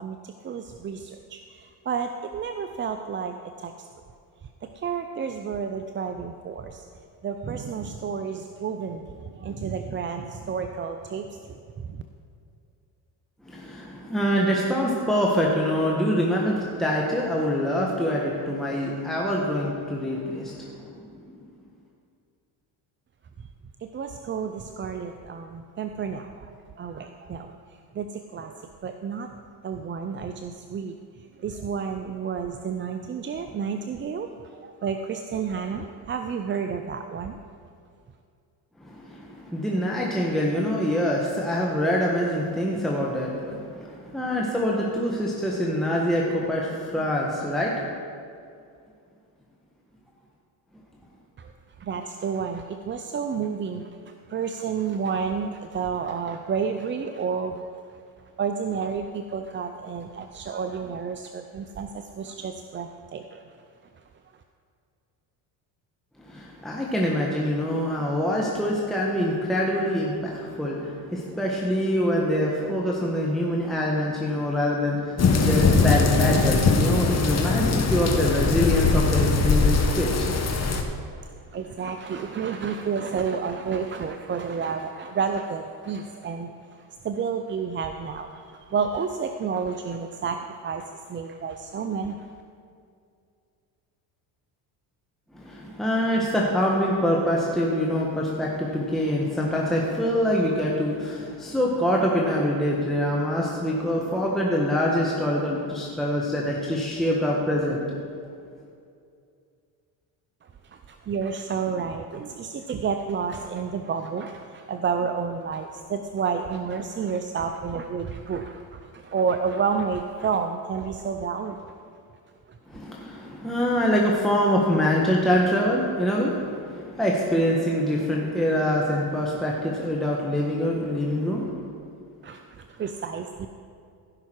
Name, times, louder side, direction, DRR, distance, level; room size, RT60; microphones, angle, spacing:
voice 1, 0.0-3.9 4.6-6.9 7.2-12.0 23.4-23.5 23.8-27.6 27.9-29.3 29.6-37.4 51.4-51.5 51.8-57.7 58.4-63.4 64.0-64.1 81.0-92.3 110.4-121.8 122.5-122.6 132.2-133.5, right 6 dB, 25° right, 7 dB, 0.4 m, -31 dB
voice 2, 13.5-20.8 21.2-21.3 38.8-47.8 66.2-80.1 95.3-107.8 122.7-131.7, equal, ahead, -3 dB, 1.4 m, -25 dB
sound 1, 75.2-80.8, left 4 dB, 30° left, 1.3 m, -21 dB
15.5 x 5.7 x 4.6 m, 2.3 s
supercardioid pair, 80°, 48 cm